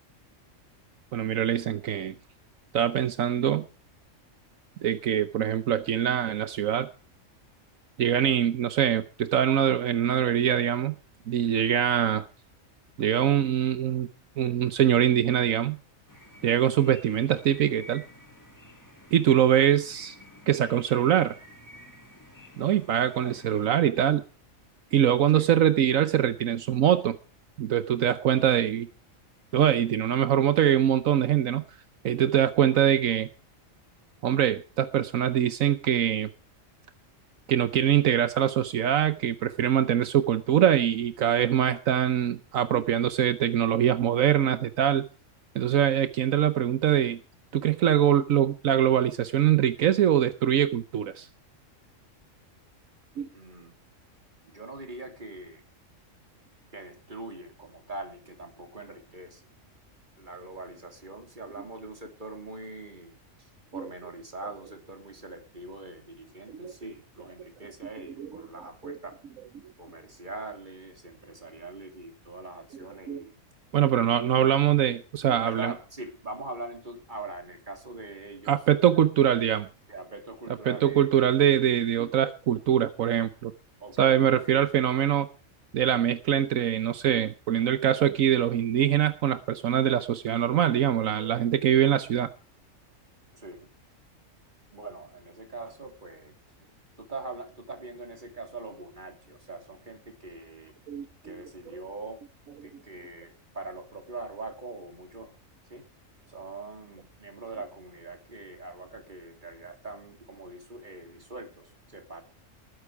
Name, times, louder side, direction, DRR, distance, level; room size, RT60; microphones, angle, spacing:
voice 1, 1.1-2.1 2.7-3.7 4.8-6.9 8.0-11.0 11.3-12.3 13.0-14.1 14.4-15.8 16.4-18.0 19.1-20.2 20.5-21.3 22.6-24.2 24.9-27.2 27.6-28.9 29.5-31.6 32.0-33.3 34.2-36.3 37.5-45.0 45.5-47.2 47.5-51.3 53.2-53.3 66.6-66.7 68.2-68.3 68.8-69.0 73.1-73.2 73.7-75.7 78.5-79.7 80.7-83.5 84.0-85.3 85.7-92.3 100.9-101.4, right 10 dB, 80° right, 12 dB, 1.2 m, -23 dB
sound 1, 16.1-23.7, left 1 dB, 15° left, 2.9 m, -51 dB
voice 2, 53.3-53.7 54.4-55.6 56.7-59.4 60.2-69.2 69.8-73.3 75.4-78.6 79.9-81.1 83.8-84.7 93.3-93.6 94.7-96.3 97.0-100.7 101.2-102.2 102.6-105.3 105.7-105.8 106.3-112.2, right 2 dB, 35° right, 4 dB, 3.3 m, -42 dB
20.0 x 9.9 x 4.8 m, 0.38 s
omnidirectional pair, 1.4 m